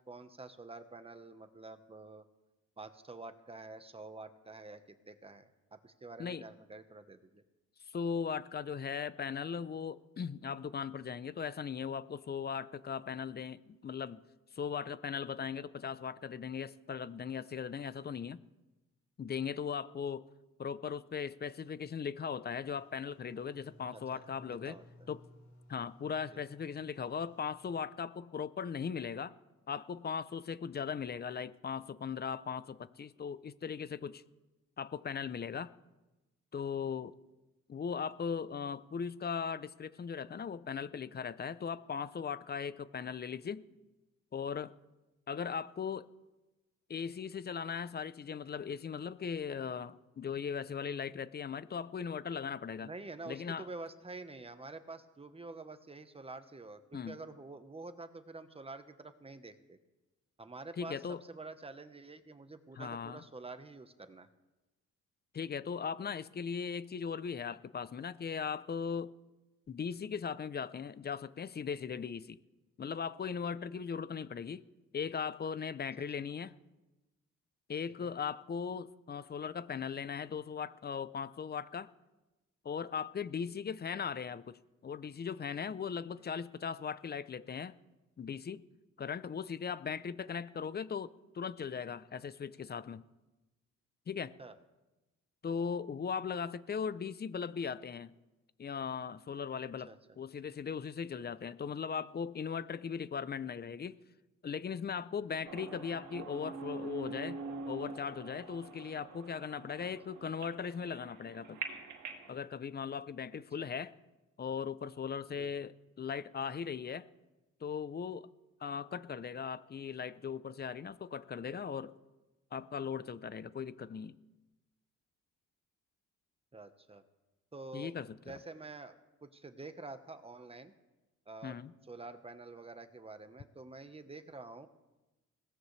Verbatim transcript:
कौन सा solar panel मतलब पाँच सौ वाट का है, सौ वाट का है या कितने का है? आप इसके बारे में नहीं, जानकारी थोड़ा दे दीजिए। सौ वाट का जो है पैनल वो आप दुकान पर जाएंगे तो ऐसा नहीं है वो आपको सौ वाट का पैनल दें, मतलब सौ वाट का पैनल बताएंगे तो पचास वाट का दे देंगे या सत्तर का दे देंगे, अस्सी का दे देंगे, ऐसा तो नहीं है। देंगे तो वो आपको प्रॉपर उस पर स्पेसिफिकेशन लिखा होता है। जो आप पैनल खरीदोगे, जैसे पाँच सौ अच्छा वाट का आप लिखा लोगे होता है। तो हाँ, पूरा स्पेसिफिकेशन लिखा होगा। और पाँच सौ वाट का आपको प्रॉपर नहीं मिलेगा, आपको पाँच सौ से कुछ ज़्यादा मिलेगा, लाइक पाँच सौ पंद्रह, पाँच सौ पच्चीस, तो इस तरीके से कुछ आपको पैनल मिलेगा। तो वो आप अ, पूरी उसका डिस्क्रिप्शन जो रहता है ना वो पैनल पे लिखा रहता है। तो आप पाँच सौ वाट का एक पैनल ले लीजिए। और अगर आपको एसी से चलाना है सारी चीज़ें, मतलब एसी मतलब कि अ, जो ये वैसे वाली लाइट रहती है हमारी, तो आपको इन्वर्टर लगाना पड़ेगा। नहीं है ना, लेकिन उसकी तो हाँ, व्यवस्था ही नहीं है हमारे पास। जो भी होगा बस यही सोलार से ही होगा, क्योंकि अगर हम्म, वो, वो होता तो फिर हम सोलार की तरफ नहीं देखते। हमारे ठीक है पास तो सबसे बड़ा चैलेंज ये है कि मुझे पूरा का पूरा हाँ, सोलार ही यूज करना है। ठीक है तो आप ना इसके लिए एक चीज़ और भी है आपके पास में ना, कि आप डीसी के साथ में भी जाते हैं, जा सकते हैं सीधे सीधे डीसी। मतलब आपको इन्वर्टर की भी जरूरत नहीं पड़ेगी। एक आपने बैटरी लेनी है, एक आपको सोलर का पैनल लेना है दो सौ वाट, पाँच सौ वाट का। और आपके डीसी के फैन आ रहे हैं अब कुछ, और डीसी जो फैन है वो लगभग चालीस पचास वाट की लाइट लेते हैं डीसी करंट। वो सीधे आप बैटरी पे कनेक्ट करोगे तो तुरंत चल जाएगा ऐसे स्विच के साथ में। ठीक है, अच्छा। तो वो आप लगा सकते हो। और डीसी बल्ब भी आते हैं या सोलर वाले अच्छा बल्ब, अच्छा। वो सीधे सीधे उसी से ही चल जाते हैं। तो मतलब आपको इन्वर्टर की भी रिक्वायरमेंट नहीं रहेगी। लेकिन इसमें आपको बैटरी कभी आपकी ओवरफ्लो हो जाए, ओवर चार्ज हो जाए, तो उसके लिए आपको क्या करना पड़ेगा, एक कन्वर्टर इसमें लगाना पड़ेगा। तो अगर कभी मान लो आपकी बैटरी फुल है और ऊपर सोलर से लाइट आ ही रही है, तो वो आ, कट कर देगा आपकी लाइट जो ऊपर से आ रही है ना, उसको कट कर देगा और आपका लोड चलता रहेगा, कोई दिक्कत नहीं है। अच्छा अच्छा। ये कर तो सकते हो आप। जैसे मैं कुछ देख रहा था ऑनलाइन हम्म। सोलार पैनल वगैरह के बारे में, तो मैं ये देख रहा हूँ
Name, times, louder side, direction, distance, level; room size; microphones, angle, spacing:
voice 1, 0.1-2.2 2.8-7.4 23.9-24.8 26.3-26.4 52.8-59.8 60.4-64.3 78.0-78.1 94.4-94.6 99.9-100.0 109.8-109.9 113.6-113.7 115.4-115.5 126.5-127.0 127.5-127.9 128.3-128.9 129.2-130.7 131.3-131.6 131.9-134.7, right 3 dB, 20° right, 1.1 m, -48 dB
voice 2, 7.9-14.2 14.5-18.4 19.2-20.2 20.6-24.8 25.1-25.2 25.7-29.3 29.7-34.2 34.8-35.7 36.5-37.1 37.7-43.7 44.3-44.7 45.3-46.1 46.9-52.9 53.3-53.7 56.9-57.2 60.8-61.2 62.8-63.2 65.3-69.1 69.7-72.4 72.8-74.6 74.9-76.5 77.7-81.9 82.6-87.8 88.2-88.6 89.0-93.0 94.1-94.3 95.4-98.1 98.6-104.0 104.4-111.6 112.3-113.9 114.4-117.0 117.6-118.3 118.6-121.9 122.5-124.2 127.7-128.4 131.4-131.7, left 6 dB, 35° left, 0.6 m, -38 dB
sound 1, 22.7-27.8, left 2 dB, 70° left, 2.1 m, -60 dB
sound 2, 105.5-112.3, right 4 dB, 70° right, 2.3 m, -45 dB
21.0 x 17.0 x 3.3 m
cardioid pair, 90°, 30 cm